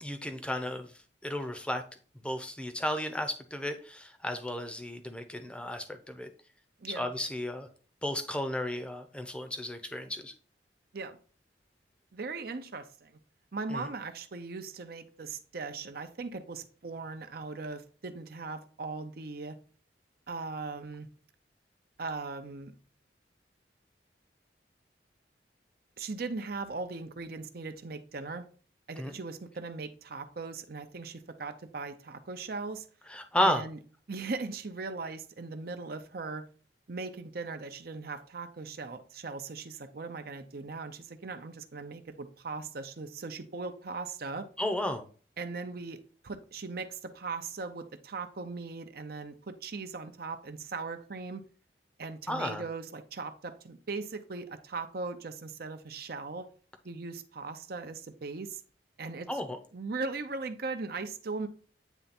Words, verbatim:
you can kind of it'll reflect both the Italian aspect of it as well as the Dominican uh, aspect of it. So Yeah. obviously, uh, both culinary uh, influences and experiences. Yeah. Very interesting. My mom Mhm. actually used to make this dish, and I think it was born out of didn't have all the um um she didn't have all the ingredients needed to make dinner. I think Mhm. she was gonna make tacos, and I think she forgot to buy taco shells, Ah, and yeah, and she realized in the middle of her making dinner that she didn't have taco shell shells, so she's like, "What am I gonna do now?" And she's like, "You know what, I'm just gonna make it with pasta." So so she boiled pasta, oh wow. and then we put she mixed the pasta with the taco meat and then put cheese on top and sour cream and Ah, tomatoes, like, chopped up to basically a taco, just instead of a shell, you use pasta as the base, and it's oh, really, really good, and I still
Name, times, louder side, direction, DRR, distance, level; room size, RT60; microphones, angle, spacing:
voice 1, 0.0-0.9 1.2-1.8 2.1-6.3 6.9-7.7 8.0-10.3 13.7-13.9 29.0-29.2 33.1-33.6 44.6-45.0 52.3-52.6 59.3-59.6, left 1 dB, 5° left, 7 dB, 0.7 m, -33 dB
voice 2, 12.1-13.1 13.5-19.6 20.3-21.1 22.0-22.7 26.0-28.5 28.9-32.9 33.4-33.8 34.1-36.4 36.9-44.5 45.4-51.4 52.0-56.5 56.8-58.6 59.0-59.3 59.7-61.5, right 4 dB, 55° right, 8 dB, 0.7 m, -39 dB
9.1 x 3.4 x 4.2 m, 0.41 s
head